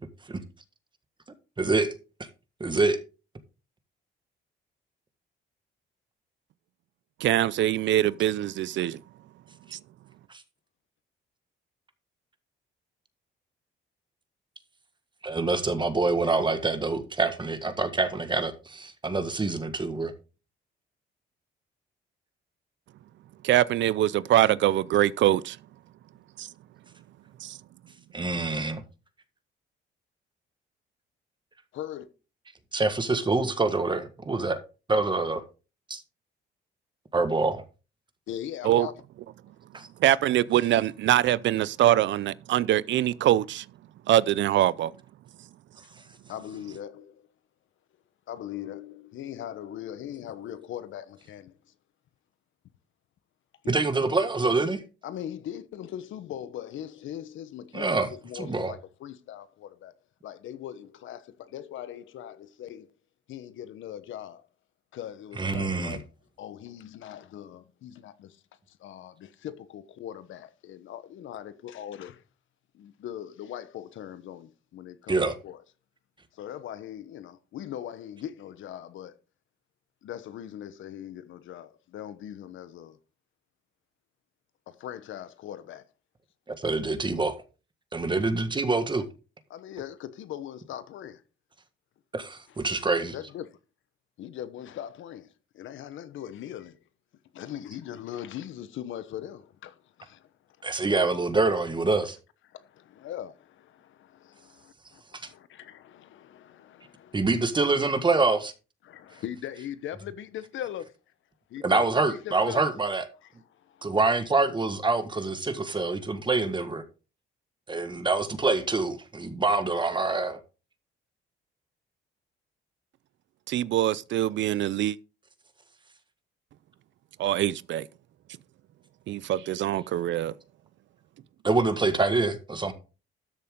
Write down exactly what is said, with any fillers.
Is it? Is it? Cam said he made a business decision. That's messed up. My boy went out like that though. Kaepernick. I thought Kaepernick had a, another season or two, bro. Kaepernick was the product of a great coach. Mm. Heard it. San Francisco. Who's the coach over there? Who was that? That was a uh, Harbaugh. Yeah, yeah. Oh, Kaepernick wouldn't have not have been the starter on the, under any coach other than Harbaugh. I believe that. I believe that. He ain't had a real. He ain't had real quarterback mechanics. You take him to the playoffs, though, didn't he? I mean, he did take him to the Super Bowl, but his his his mechanics yeah, was more so like a freestyle quarterback. Like they wasn't classified. That's why they tried to say he didn't get another job because it was mm. like, like, oh, he's not the he's not the uh, the typical quarterback, and uh, you know how they put all the the the white folk terms on you when they come yeah. to sports. So that's why he, you know, we know why he ain't get no job, but that's the reason they say he ain't get no job. They don't view him as a a franchise quarterback. That's how they did Tebow. I mean, they did the Tebow too. I mean, yeah, because Tebow wouldn't stop praying. Which is crazy. That's different. He just wouldn't stop praying. It ain't had nothing to do with kneeling. That nigga, he just loved Jesus too much for them. So you got a little dirt on you with us. Yeah. He beat the Steelers in the playoffs. He de- he definitely beat the Steelers. He and I was hurt. I was hurt by that. Because Ryan Clark was out because of sickle cell. He couldn't play in Denver. And that was the play, too. He bombed it on our ass. T-Boy still be in the league. Or H-back. He fucked his own career up. They wouldn't have played tight end or something.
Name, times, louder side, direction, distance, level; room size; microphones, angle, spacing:
voice 1, 1.6-1.9 2.6-3.0 10.3-10.4 15.2-20.1 28.1-28.8 32.7-34.6 34.9-35.4 37.1-37.6 39.7-39.9 53.7-54.8 57.7-58.7 65.4-66.0 75.1-75.3 86.5-87.4 87.9-89.0 92.1-93.1 100.6-102.2 107.1-108.5 111.6-113.0 113.8-116.8 117.7-120.4 131.4-132.7, right 3 dB, 25° right, 1.7 m, -26 dB
voice 2, 7.2-9.0 9.7-9.8 23.4-25.6 26.4-26.5 27.4-27.6 38.6-38.9 40.0-43.6 44.1-44.9 123.5-125.0 127.2-127.9 129.1-130.3, right 13 dB, 70° right, 0.5 m, -23 dB
voice 3, 31.7-32.1 38.3-39.0 46.3-47.3 48.3-51.5 53.6-53.8 55.0-59.9 60.2-62.9 63.3-64.4 64.9-66.0 66.4-68.4 68.7-72.2 72.7-75.6 76.3-79.2 80.0-83.0 84.7-85.9 89.5-91.2 93.1-93.6 94.2-96.8 97.3-100.3 102.5-107.3 108.8-110.9 111.5-112.7 113.5-113.8, left 11 dB, 80° left, 1.1 m, -40 dB
12.5 x 6.9 x 3.8 m
cardioid pair, 90°, 20 cm